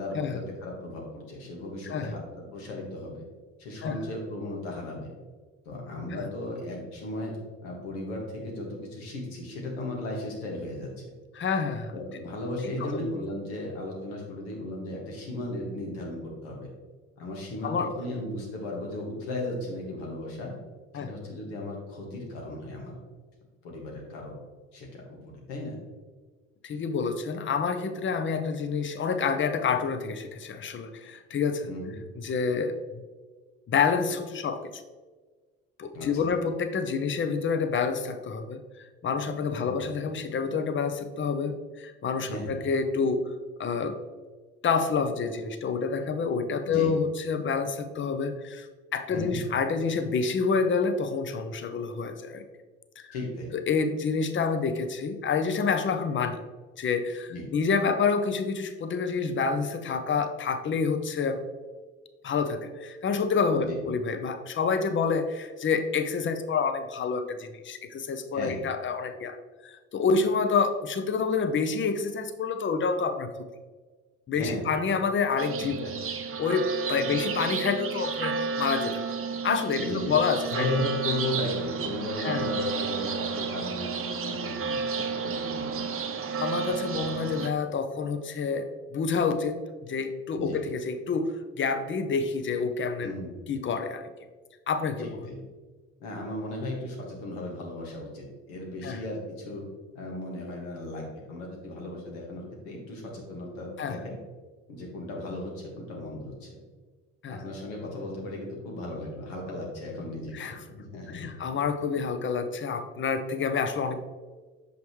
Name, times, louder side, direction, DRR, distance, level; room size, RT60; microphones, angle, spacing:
voice 1, 0.0-3.2 3.6-5.1 5.6-11.1 11.9-16.7 17.2-20.5 20.9-23.0 23.6-24.4 24.7-25.8 31.7-31.9 35.9-36.3 39.6-39.8 42.3-42.5 46.6-46.9 49.1-49.4 53.1-53.5 57.3-57.5 63.5-63.8 68.3-68.6 74.3-74.6 75.8-75.9 77.1-77.2 79.8-80.1 80.5-85.8 86.7-87.4 90.4-90.6 93.0-93.3 95.0-95.4 96.0-99.6 99.9-104.2 104.7-106.5 107.3-111.5, left 1 dB, 80° left, -1 dB, 1.7 m, -36 dB
voice 2, 11.3-11.9 12.6-13.1 17.6-17.9 20.9-21.1 26.6-31.7 32.2-33.0 33.7-34.8 35.8-38.6 39.0-43.3 43.6-44.0 44.6-48.7 48.9-52.5 53.0-53.1 53.5-56.4 56.8-61.4 62.2-69.4 69.6-73.3 74.3-75.9 76.4-79.1 79.4-80.7 82.2-82.5 86.4-93.1 93.5-94.1 94.7-95.2 98.8-99.0 103.8-104.0 107.2-107.4 110.3-110.6 111.1-114.0, left 5 dB, 35° left, 9 dB, 0.7 m, -28 dB
sound 1, 75.4-87.5, right 5 dB, 40° right, 0.8 m, -31 dB
6.4 x 5.1 x 3.1 m, 1.4 s
hypercardioid pair, 65°, 34 cm